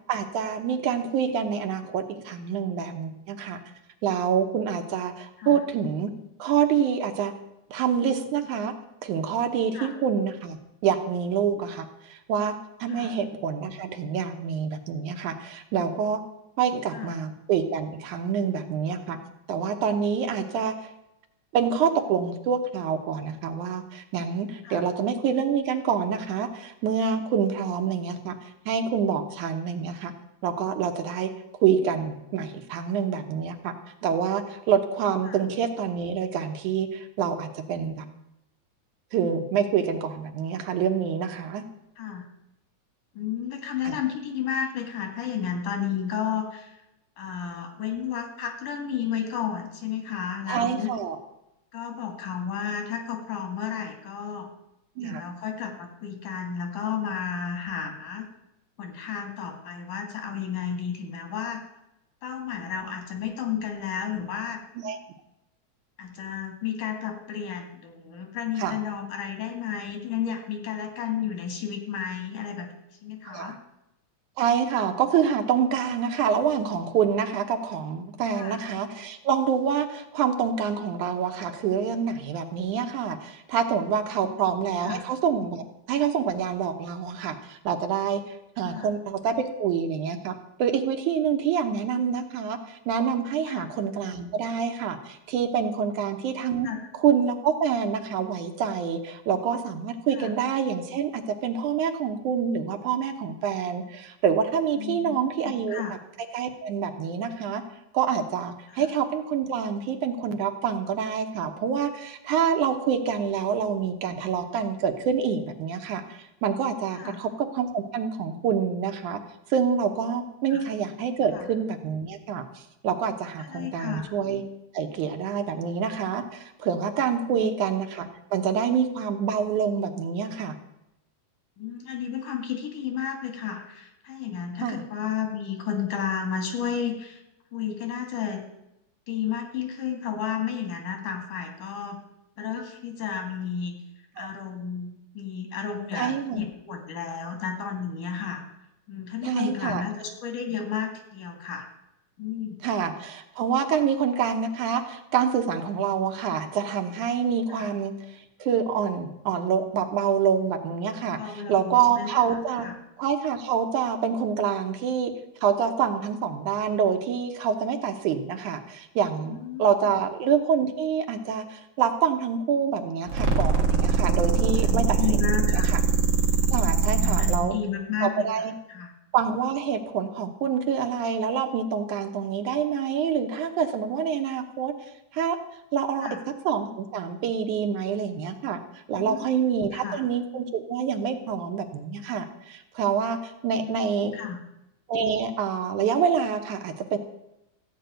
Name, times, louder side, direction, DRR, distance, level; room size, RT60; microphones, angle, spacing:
voice 1, 0.1-3.6 4.0-6.1 6.4-7.3 7.7-8.7 9.0-10.6 10.8-16.2 16.6-19.2 19.5-20.7 21.5-28.4 28.7-30.1 30.4-31.3 31.6-33.7 34.0-38.1 39.1-41.6 43.8-44.0 50.5-51.2 55.0-55.2 64.8-65.0 68.6-68.8 73.3-73.5 74.4-85.6 85.9-88.2 88.6-90.3 90.6-105.8 106.3-107.6 107.9-119.2 119.5-124.4 124.7-130.6 134.6-134.8 144.2-144.3 145.9-146.4 149.2-149.8 152.6-157.9 158.4-161.2 161.5-162.7 163.0-165.1 165.4-175.3 175.6-175.8 176.5-177.5 178.0-178.5 179.1-184.7 185.1-185.4 185.7-186.1 186.5-188.6 188.9-194.1 194.9-197.0, right 7 dB, 80° right, 6 dB, 2.5 m, -26 dB
voice 2, 42.0-42.3 43.1-46.8 47.2-50.9 51.7-54.5 55.0-58.2 58.8-61.7 62.2-64.6 66.0-72.7 73.0-73.6 78.4-78.6 84.2-84.3 84.8-85.0 88.7-88.9 93.5-93.7 95.8-96.1 96.6-96.8 100.1-100.3 104.8-105.2 105.4-106.0 108.7-108.9 116.9-117.2 120.5-120.6 121.3-121.5 123.4-124.1 127.3-127.5 131.6-137.2 137.5-138.4 139.1-142.0 142.4-143.7 144.2-148.4 148.9-151.7 152.2-152.6 157.5-157.7 161.2-162.7 169.2-170.0 174.3-175.7 176.9-178.9 186.0-186.2 188.9-190.0 193.6-193.7 194.0-194.4, left 8 dB, 90° left, 4 dB, 3.4 m, -32 dB
sound 1, 173.1-177.4, right 6 dB, 55° right, 2.6 m, -22 dB
15.0 x 5.3 x 9.1 m, 0.88 s
omnidirectional pair, 3.5 m